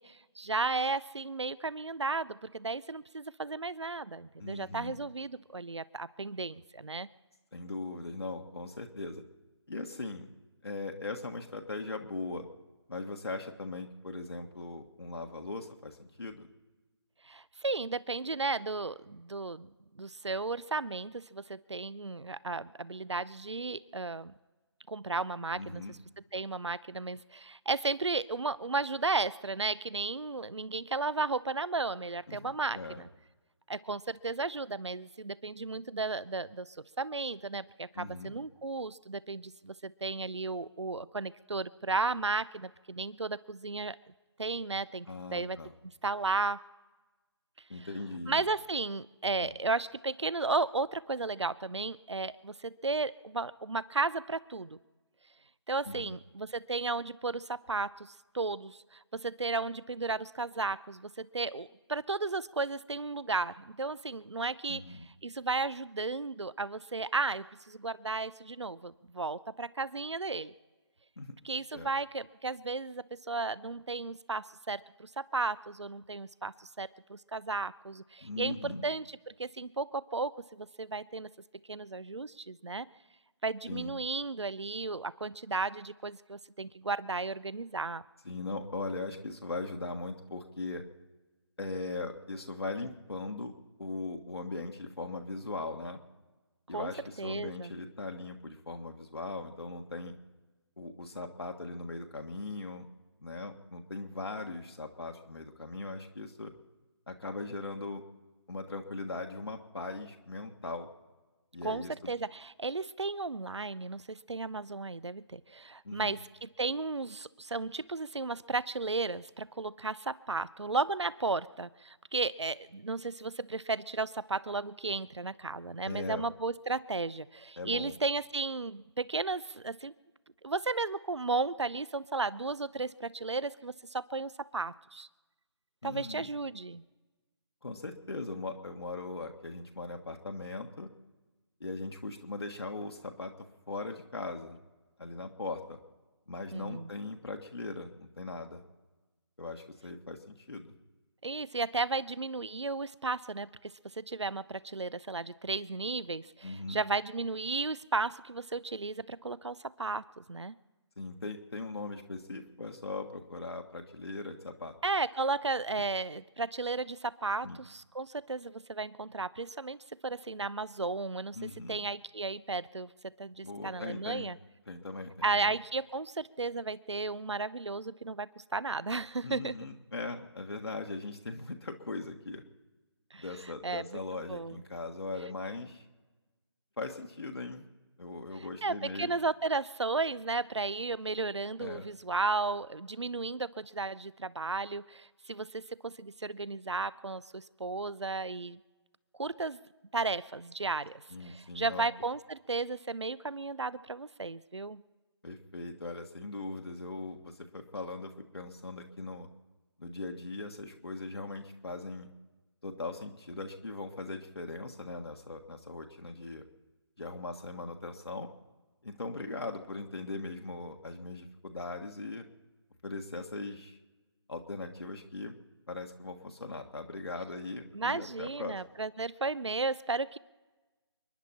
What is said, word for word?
Já é, assim, meio caminho andado, porque daí você não precisa fazer mais nada, entendeu? Já tá Uhum. resolvido ali a a pendência, né. Sem dúvidas, não, com certeza. E assim, eh, essa é uma estratégia boa, mas você acha também que, por exemplo, um lava-louça faz sentido? Sim, depende, né, do do do seu orçamento, se você tem a a habilidade de, hã, comprar uma máquina, não sei se Uhum. você tem uma máquina, mas é sempre uma uma ajuda extra, né, que nem ninguém quer lavar roupa na mão, é melhor ter uma É. máquina. É, com certeza ajuda, mas assim, depende muito da da do seu orçamento, né, porque acaba sendo Uhum. um custo, depende se você tem ali o o conector pra máquina, porque nem toda cozinha tem, né, tem Ah, daí vai ter tá. que instalar. Entendi. Mas assim, eh, eu acho que pequeno o outra coisa legal também é você ter uma uma casa pra tudo. Então assim, Uhum. você tem aonde pôr os sapatos todos, você ter aonde pendurar os casacos, você ter o pra todas as coisas tem um lugar. Então assim, não é que Uhum. isso vai ajudando a você: "Ah, eu preciso guardar isso de novo", volta pra casinha dele. Porque isso Certo. vai que porque às vezes a pessoa não tem um espaço certo para os sapatos ou não tem um espaço certo para os casacos. E é Uhum. importante, porque assim, pouco a pouco, se você vai tendo esses pequenos ajustes, né, vai Sim. diminuindo ali o a quantidade de coisas que você tem que guardar e organizar. Sim, não, olha, eu acho que isso vai ajudar muito, porque, eh, isso vai limpando o o ambiente de forma visual, né. E eu Com acho que se o ambiente certeza. ele tá limpo de forma visual, então não tem o o sapato ali no meio do caminho, né, não tem vários sapatos no meio do caminho, eu acho que isso acaba gerando uma tranquilidade e uma paz mental. E é Com isso. certeza. Eles têm online, não sei se tem Amazon aí, deve ter, mas Uhum. que tem uns são tipos, assim, umas prateleiras pra colocar sapato logo na porta, porque, eh, não sei se você prefere tirar o sapato logo que entra na casa, né, mas é uma É. boa estratégia. É E eles bom. têm, assim, pequenas, assim você mesmo com monta ali, são, sei lá, duas ou três prateleiras que você só põe os sapatos. Talvez te Uhum. ajude. Com certeza, eu mo eu moro aqui a gente mora em apartamento, e a gente costuma deixar o sapato fora de casa, ali na porta, mas não Uhum. tem prateleira, não tem nada. Eu acho que isso aí faz sentido. Isso, e até vai diminuir o espaço, né, porque se você tiver uma prateleira, sei lá, de três níveis, já Uhum. vai diminuir o espaço que você utiliza pra colocar os sapatos, né. Sim, tem tem um nome específico ou é só procurar prateleira de sapato? É, coloca, eh, prateleira de sapatos, com certeza você vai encontrar, principalmente se for, assim, na Amazon, eu não sei se tem Uhum. a IKEA aí perto, você tá disse que tá Boa, na tem, tem. Alemanha, Tem também, tem a a também. IKEA com certeza vai ter um maravilhoso que não vai custar nada. Uhum. É, é verdade, a gente tem muita coisa aqui, dessa É, dessa muito loja aqui bom. em casa. Olha, mas faz sentido, hein. Eu eu É, gostei pequenas mesmo. alterações, né, pra ir melhorando o É. visual, diminuindo a quantidade de trabalho. Se você se conseguir se organizar com a sua esposa e curtas tarefas diárias, Sim, sim. já Não, vai com per certeza ser meio caminho andado pra vocês, viu. Perfeito. Olha, sem dúvidas, eu você foi falando, eu fui pensando aqui no no dia a dia, essas coisas realmente fazem total sentido. Acho que vão fazer a diferença, né, nessa nessa rotina de de arrumação e manutenção. Então obrigado por entender mesmo as minhas dificuldades e oferecer essas alternativas que parece que vão funcionar, tá. Obrigado aí e até a Imagina, próxima. prazer foi meu, espero que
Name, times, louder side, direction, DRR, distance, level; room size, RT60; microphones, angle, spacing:
voice 1, 0.0-7.1 17.2-19.7 20.0-24.3 24.9-25.8 26.3-33.1 33.7-44.0 44.4-45.6 46.0-46.6 48.3-54.8 55.7-70.5 71.4-81.3 81.7-82.9 83.4-88.0 96.7-96.9 97.2-97.7 111.6-129.9 130.4-135.1 135.8-136.8 146.5-146.9 151.2-160.5 164.8-169.8 170.0-174.4 175.2-179.6 183.1-183.2 183.6-184.0 184.3-184.6 188.6-198.6 199.2-199.6 199.9-204.8 227.7-230.2, right 3 dB, 75° right, 20 dB, 0.6 m, -34 dB
voice 2, 4.4-5.0 7.5-9.2 9.7-10.3 10.6-12.5 12.9-16.5 25.6-25.9 32.3-33.0 37.9-38.3 45.1-45.7 47.7-48.4 49.4-49.5 55.9-56.2 64.7-65.0 71.2-71.4 71.7-71.9 78.2-78.8 83.7-83.9 88.2-90.8 91.6-93.5 93.8-96.0 96.7-100.1 100.8-102.9 103.2-106.5 107.1-108.0 108.5-110.9 111.5-112.1 115.8-116.1 125.8-126.3 127.6-127.9 135.8-136.3 137.6-140.9 141.6-143.3 143.7-144.6 145.0-145.8 146.3-148.6 149.4-150.7 156.4-156.8 161.0-164.7 167.4-167.6 171.3-171.8 173.4-174.3 174.7-175.5 179.2-182.4 183.2-185.8 186.8-187.6 188.0-189.2 191.6-191.9 201.1-201.9 205.2-209.3 209.8-212.1 212.6-216.4 217.0-218.3 218.8-222.2 222.8-223.8 224.3-225.4 225.7-228.6, left 3 dB, 65° left, 2 dB, 1.5 m, -39 dB
29.5 x 10.5 x 4.3 m, 1.2 s
figure-of-eight pair, 155°, 15 cm